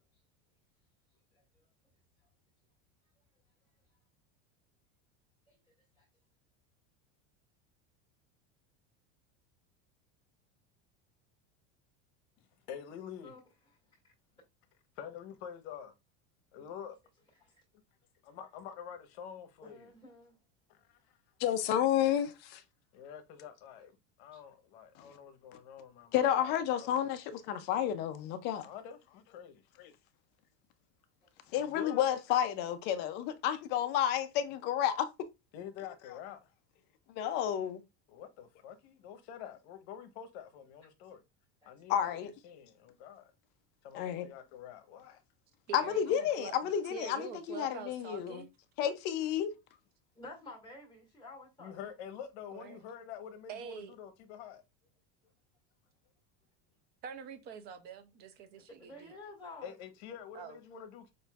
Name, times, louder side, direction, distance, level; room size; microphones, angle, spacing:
voice 1, 1.3-1.6 5.5-5.6 6.0-6.1 13.2-13.4 13.9-14.1 16.6-16.7 17.4-17.6 19.6-20.4 24.3-24.4 31.2-31.4 41.6-41.8 50.1-51.9 58.5-59.7, left 2 dB, 15° left, 2.2 m, -51 dB
voice 2, 12.7-13.3 15.0-15.9 16.5-17.0 18.2-19.9 20.7-21.2 22.9-26.5 26.8-27.1 28.6-29.6 31.6-32.1 35.5-36.4 38.1-41.2 41.7-42.2 42.4-43.3 43.8-45.2 45.8-45.9 51.6-54.6 59.6-61.1, left 8 dB, 70° left, 1.0 m, -47 dB
voice 3, 21.4-22.6 26.1-28.7 31.5-35.3 37.2-37.8 41.9-42.3 43.9-44.3 45.7-48.4 48.8-49.6, left 10 dB, 30° left, 0.4 m, -31 dB
voice 4, 45.7-48.5 52.5-52.8 53.5-53.9 57.0-59.1 60.3-60.6, right 7 dB, 30° right, 0.4 m, -45 dB
6.5 x 2.6 x 2.3 m
cardioid pair, 170°, 34 cm